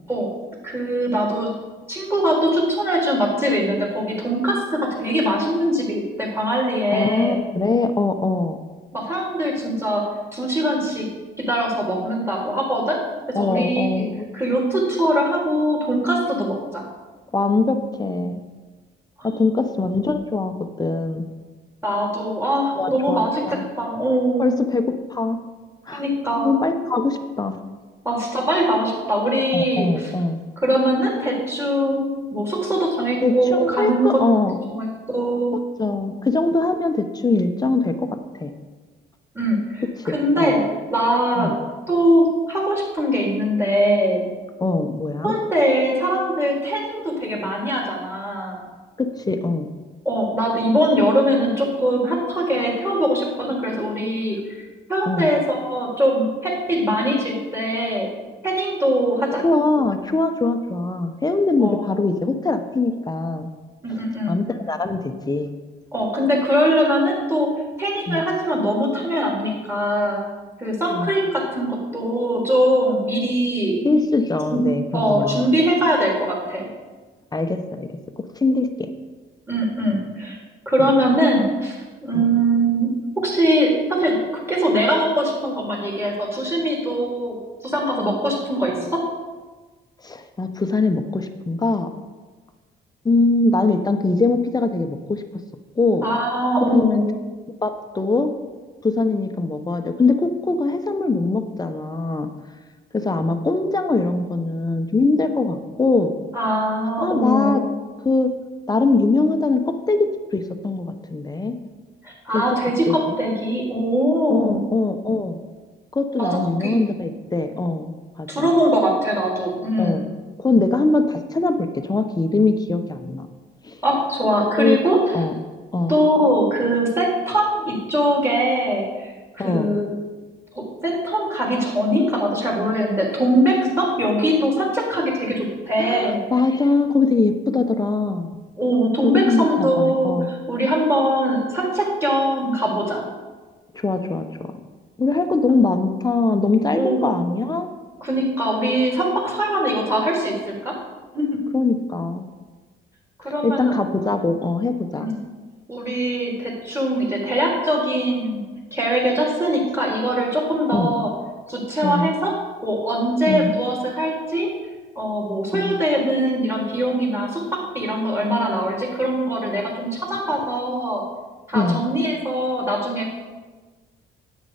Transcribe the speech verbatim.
어, 그, 나도 친구가 또 추천해준 맛집이 있는데, 거기 돈까스가 되게 맛있는 집이 있대, 아, 광안리에. 그래? 어, 어, 막 사람들 진짜 두 시간씩 기다려서 먹는다고 하거든? 어, 그래서 우리 어. 그 요트 투어를 하고 돈까스도 먹자. 완벽해. 나 돈까스 완전 좋아하거든. 나도, 아, 좋아, 너무 좋아, 좋아. 맛있겠다. 어, 벌써 배고파. 너무 그니까. 빨리 가고 싶다. 아, 진짜 빨리 가고 싶다. 어, 우리, 어, 어. 그러면은 대충, 뭐, 숙소도 정했고, 대충 할 가는 거, 것도 어, 정했고, 맞아. 그 정도 하면 대충 일정 될 것 같아. 음. 그치? 근데, 어, 나 응. 또 하고 싶은 게 있는데, 어, 뭐야? 이때 사람들 태닝도 되게 많이 하잖아. 그치? 어. 어, 나도 이번 여름에는 조금 핫하게 태워보고 싶거든. 그래서 우리 어. 해운대에서 좀 햇빛 많이 질 때 태닝도 하자. 좋아, 좋아, 좋아, 좋아. 해운대면 우리 어, 바로 이제 호텔 앞이니까 응, 응, 아무 응. 때나 나가면 되지. 어, 근데 그러려면은 또 태닝을 응. 하지만 너무 타면 안 되니까 그 응. 선크림 같은 것도 좀 미리 필수죠. 네, 어, 그럼요. 준비해가야 될 것 같아. 알겠어, 알겠어. 꼭 챙길게. 응, 응. 응, 그러면은, 응, 음, 혹시 사실 계속 내가 먹고 싶은 것만 얘기해서 주심이도 부산 가서 먹고 응. 싶은 거 있어? 나 부산에 먹고 싶은 거, 음, 나는 일단 그 이재모 피자가 되게 먹고 싶었었고, 아, 그다음에 어. 김밥도 부산이니까 먹어야 돼. 근데 코코가 해산물 못 먹잖아. 그래서 아마 꼼장어 이런 거는 좀 힘들 것 같고, 아, 아, 나 어. 그 나름 유명하다는 껍데기집도 있었던 것 같은데. 아, 돼지 돼지 껍데기? 껍데기? 어, 오. 어, 어. 그것도 맞아, 나름 유명한 데가 거기 있대. 어, 맞아. 들어본 것 같아, 나도. 음. 어. 그건 내가 한번 다시 찾아볼게. 정확히 이름이 기억이 안 나. 아, 좋아. 그리고 그리고, 어, 어, 또 그 센텀 이쪽에 그 어. 어, 센텀 가기 전인가 나도 잘 모르겠는데 동백섬 여기도 산책하기 되게 좋대. 맞아. 거기 되게 예쁘다더라. 오, 거기 한번 가자. 동백섬도 어. 우리 한번 산책 겸 가보자. 좋아, 좋아, 좋아. 우리 할 거 너무 많다. 너무 짧은 거 오, 아니야? 그니까 우리 삼 박 사 일 만에 이거 다 할 수 있을까? 그러니까. 일단 그러면은 가보자고. 어, 해보자. 음, 우리 대충 이제 대략적인 계획을 짰으니까 이거를 조금 응, 더 응, 구체화해서 뭐 언제 응, 무엇을 할지, 어, 뭐 응. 소요되는 이런 비용이나 숙박비 이런 거 얼마나 나올지 그런 거를 내가 좀 찾아봐서 다 응. 정리해서 나중에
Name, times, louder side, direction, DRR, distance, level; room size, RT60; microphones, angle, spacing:
voice 1, 0.6-1.5 1.9-7.4 8.9-10.0 10.3-11.1 11.4-13.0 13.3-14.0 14.3-16.9 19.2-19.4 21.8-24.6 25.9-26.5 28.0-30.1 30.6-34.2 34.7-35.5 39.3-40.6 40.9-41.5 41.9-44.2 45.2-48.6 50.1-58.1 58.4-59.4 61.6-61.8 63.8-64.3 65.9-67.5 67.8-70.2 70.6-73.8 74.5-74.7 74.9-76.7 79.5-80.4 80.7-81.8 82.0-82.9 83.2-84.2 84.5-87.4 87.6-89.0 96.0-97.1 106.3-107.6 112.0-114.7 116.2-116.8 118.3-120.0 123.8-125.2 125.9-129.9 130.5-136.2 138.6-143.0 146.7-147.2 148.0-150.7 151.1-151.4 153.2-153.8 155.0-155.2 155.7-161.1 161.5-162.3 162.6-164.5 165.0-167.4 167.7-171.0 171.5-173.1, equal, 10° right, -3 dB, 3.7 m, -22 dB
voice 2, 6.9-8.6 13.3-14.3 17.3-18.4 19.2-21.3 22.8-23.6 24.4-25.4 25.9-26.0 26.4-27.6 29.5-30.4 33.2-34.6 35.8-38.1 38.4-38.5 40.0-40.5 41.4-41.5 44.6-45.3 49.0-49.7 55.1-55.3 59.4-63.5 63.9-64.0 64.3-65.5 68.1-68.2 70.9-71.1 73.8-75.5 77.3-77.9 78.4-78.9 80.8-80.9 82.1-82.3 90.0-91.9 93.0-95.2 95.8-96.0 96.7-97.0 97.6-98.3 98.8-102.3 102.9-106.1 107.0-107.6 108.0-108.3 108.7-110.0 110.3-111.5 112.3-112.4 112.9-113.1 114.3-115.4 115.9-117.9 118.2-118.3 119.8-120.1 120.4-123.3 123.6-123.8 124.6-124.8 125.1-125.3 125.7-125.9 129.4-129.7 135.8-138.3 139.0-140.3 143.7-144.6 145.0-147.7 151.5-152.2 153.4-155.1 160.7-160.9 161.8-162.1 163.3-163.5 165.5-165.8 171.5-171.8, left 3 dB, 20° left, 7 dB, 0.9 m, -22 dB
9.6 x 8.3 x 5.0 m, 1.3 s
cardioid pair, 90°, 20 cm